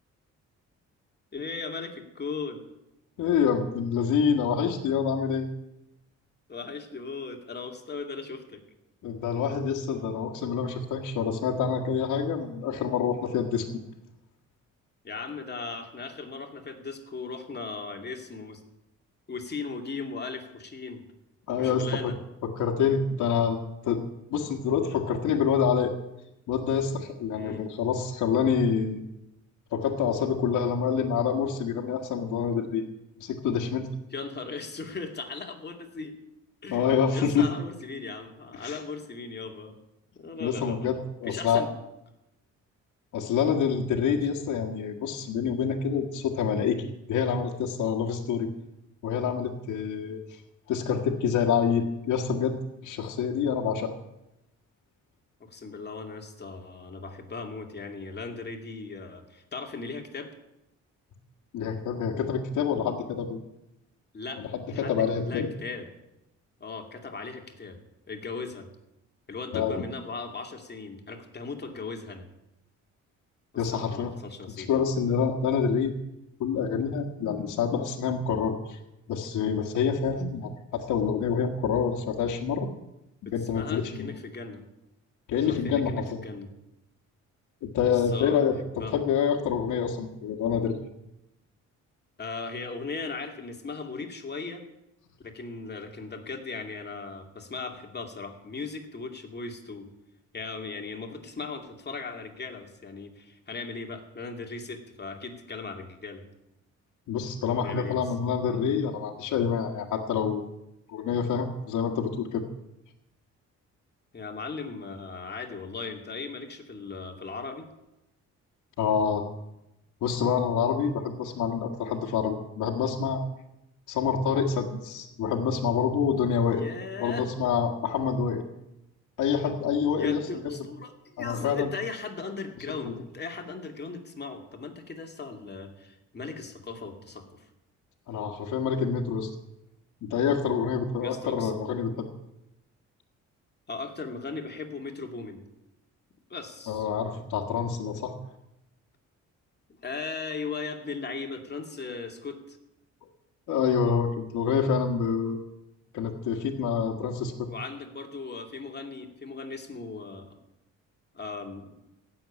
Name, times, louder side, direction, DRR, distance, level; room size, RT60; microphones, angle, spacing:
voice 1, 1.3-2.6 6.5-8.6 15.0-18.6 19.3-21.0 21.6-22.2 27.3-27.6 34.1-36.1 36.6-39.7 40.1-41.7 44.0-44.3 55.4-60.3 64.1-64.4 64.7-65.0 65.3-65.8 66.6-67.8 68.1-68.7 69.3-72.3 73.7-74.8 83.5-84.6 85.3-86.5 87.8-88.5 88.8-88.9 92.2-94.6 95.2-99.9 100.3-106.2 107.6-108.0 114.1-117.7 126.5-127.3 130.0-137.5 141.0-141.5 143.7-145.4 146.3-146.9 149.8-152.6 157.5-160.4 161.1-161.8, left 4 dB, 35° left, 3 dB, 2.5 m, -38 dB
voice 2, 3.2-5.5 9.0-13.8 21.5-21.8 22.4-23.6 23.8-24.0 24.3-25.9 26.5-29.1 29.7-32.8 33.2-33.9 36.7-37.5 38.5-38.8 40.4-41.6 43.1-48.5 49.0-50.4 50.7-52.6 52.8-53.9 61.5-63.4 64.5-65.6 69.5-69.8 73.6-74.1 74.6-75.9 76.4-78.8 79.1-82.7 83.2-84.1 85.3-86.2 87.6-90.9 107.1-110.5 110.9-112.4 118.8-119.2 120.0-123.2 123.9-126.6 127.0-128.4 129.2-130.5 131.2-131.7 132.8-133.0 138.1-139.3 140.0-142.1 146.7-148.1 153.5-155.4 155.9-157.5, left 7 dB, 80° left, 1 dB, 1.6 m, -27 dB
15.5 x 7.2 x 9.9 m, 0.90 s
cardioid pair, 90°, 30 cm